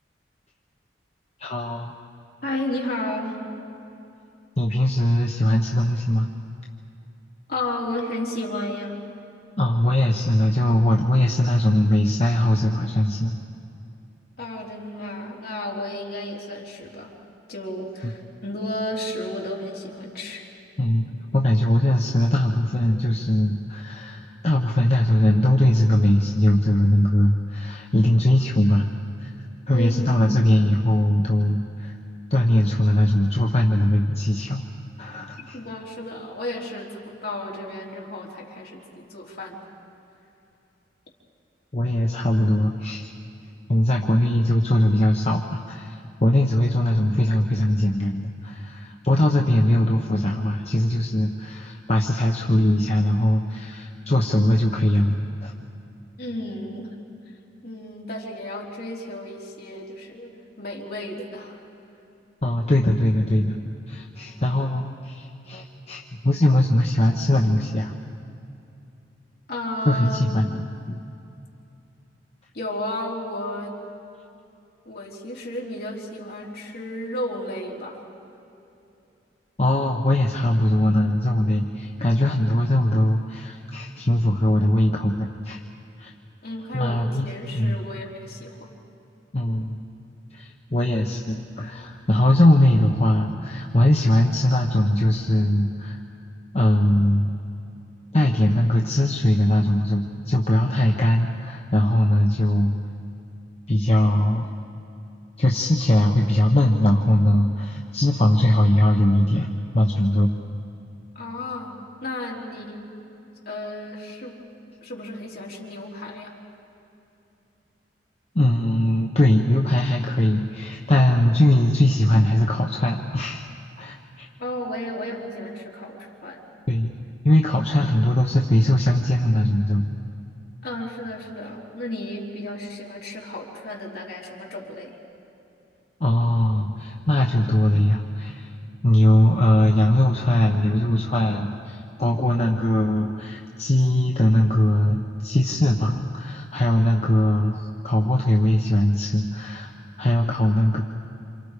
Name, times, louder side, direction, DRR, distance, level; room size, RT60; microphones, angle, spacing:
voice 1, 1.4-1.9 4.6-6.3 9.6-13.3 20.8-21.1 21.3-28.9 29.2-29.3 29.7-32.0 32.3-34.6 35.0-35.6 41.7-43.1 43.7-55.5 62.4-63.6 63.9-67.9 69.8-71.0 79.6-85.6 86.0-86.1 86.7-87.8 89.3-89.8 90.3-96.0 96.5-97.3 98.1-102.7 103.7-104.5 105.4-109.5 109.7-110.3 118.3-123.4 123.8-124.3 126.7-126.9 127.2-129.8 136.0-138.5 138.8-149.7 150.0-150.8, left 1 dB, 40° left, 1 dB, 1.1 m, -20 dB
voice 2, 2.4-3.4 7.5-9.0 14.4-17.1 17.5-20.5 29.7-30.4 35.4-39.7 56.2-56.9 57.6-61.6 69.5-70.4 72.5-73.8 74.9-78.0 86.4-88.8 111.2-112.9 113.5-114.4 114.8-116.3 124.4-126.5 130.6-135.0, left 1 dB, 60° left, -3 dB, 3.6 m, -33 dB
28.5 x 27.5 x 5.0 m, 2.7 s
head